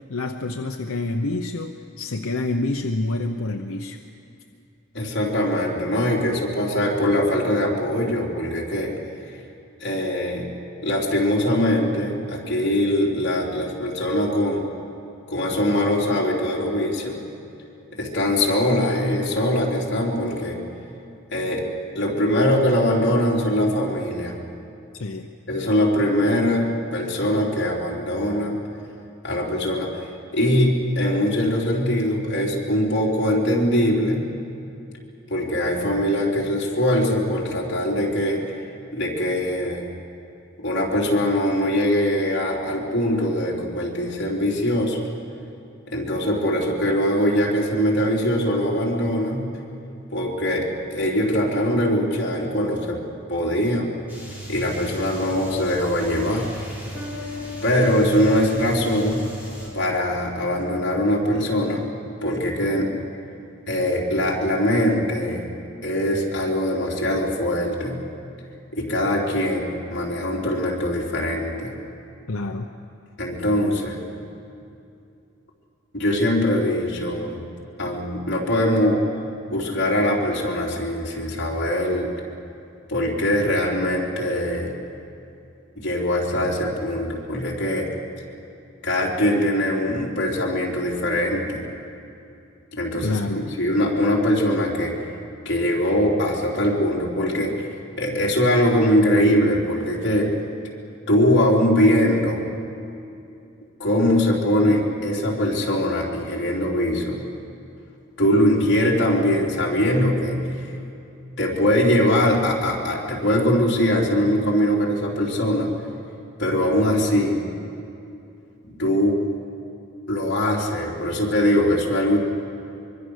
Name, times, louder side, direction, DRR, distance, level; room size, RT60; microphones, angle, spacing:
voice 1, 0.1-4.0 25.0-25.3 72.3-72.7 93.0-93.5, left 2 dB, 85° left, 4 dB, 0.9 m, -27 dB
voice 2, 4.9-8.9 9.8-10.5 10.8-14.7 15.3-17.2 17.9-20.6 21.3-21.6 21.9-24.3 25.5-28.6 29.2-34.2 35.3-38.4 38.9-39.9 40.6-45.1 45.9-49.5 50.1-53.0 53.3-53.9 54.5-56.5 57.6-59.2 59.7-61.8 62.2-62.9 63.7-65.5 65.8-68.0 68.7-71.7 73.2-74.0 75.9-77.4 77.8-79.0 79.5-82.1 82.9-84.7 85.8-87.9 88.8-91.6 92.7-95.0 95.5-100.3 101.1-102.4 103.8-107.2 108.2-110.4 111.4-115.7 116.4-117.5 118.6-119.2 120.1-122.2, left 1 dB, 55° left, -4 dB, 3.9 m, -22 dB
sound 1, 54.1-59.7, left 1 dB, 10° right, 5.5 m, -35 dB
24.5 x 23.0 x 6.5 m, 2.6 s
head